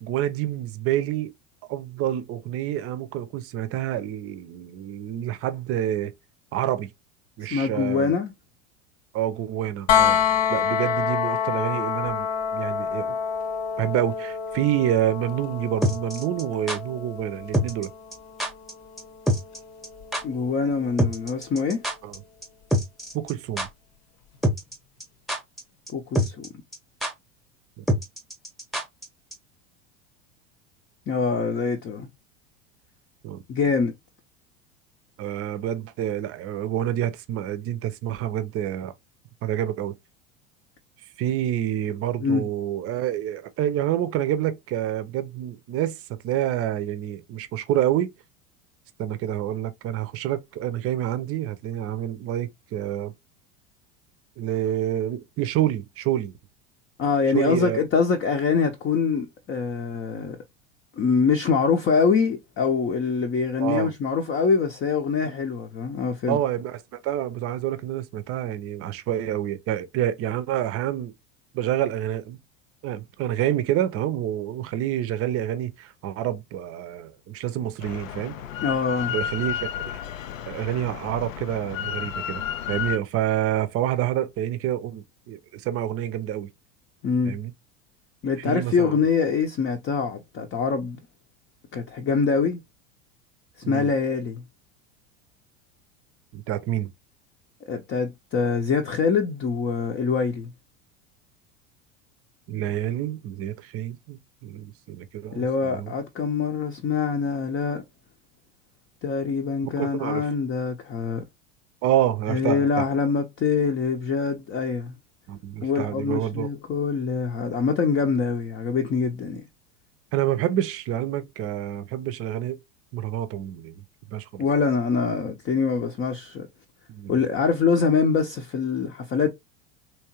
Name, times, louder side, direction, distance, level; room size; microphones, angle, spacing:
voice 1, 0.0-1.3 1.7-6.1 6.5-6.9 7.4-8.1 9.1-10.2 10.5-13.2 13.8-17.9 22.0-22.2 23.1-23.7 27.8-27.9 33.2-33.4 35.2-38.9 39.4-40.0 41.2-48.1 49.0-53.1 54.4-56.4 57.3-57.8 63.6-63.9 65.2-65.3 66.3-71.1 71.5-72.4 72.8-78.4 79.1-80.0 80.5-82.4 82.7-86.5 87.3-87.5 88.4-89.0 93.6-93.9 96.3-96.9 102.5-105.9 109.8-110.3 111.8-112.8 115.3-116.5 120.1-122.6 122.9-123.8 124.1-124.4 126.9-127.1, right 12 dB, 35° right, 0.7 m, -28 dB
voice 2, 7.5-8.3 20.2-21.8 25.9-26.5 31.1-32.1 33.5-33.9 42.2-42.4 57.0-60.4 61.0-66.4 78.6-79.1 87.0-87.3 88.2-91.0 91.7-92.6 93.7-94.4 97.7-100.5 105.3-107.8 109.0-111.2 112.3-114.9 115.6-119.4 124.4-126.5 127.1-129.3, left 5 dB, 30° left, 0.7 m, -24 dB
sound 1, 9.9-21.7 23.6-23.7, left 7 dB, 55° left, 0.9 m, -28 dB
sound 2, 15.8-16.8 17.5-17.9 18.1-18.2 18.4-18.7 19.0-19.1 19.3-19.6 19.8-19.9 20.1-20.2 21.0-22.2 22.4-22.5 22.7-23.3 23.6-23.7 24.4-24.7 25.0-25.6 25.9-26.0 26.1-26.5 26.7-26.8 27.0-27.1 27.9-29.0 29.3-29.4, equal, ahead, 1.0 m, -25 dB
Drill, 77.8-83.0, left 10 dB, 85° left, 0.5 m, -32 dB
3.5 x 2.9 x 2.9 m
hypercardioid pair, 85°, 39 cm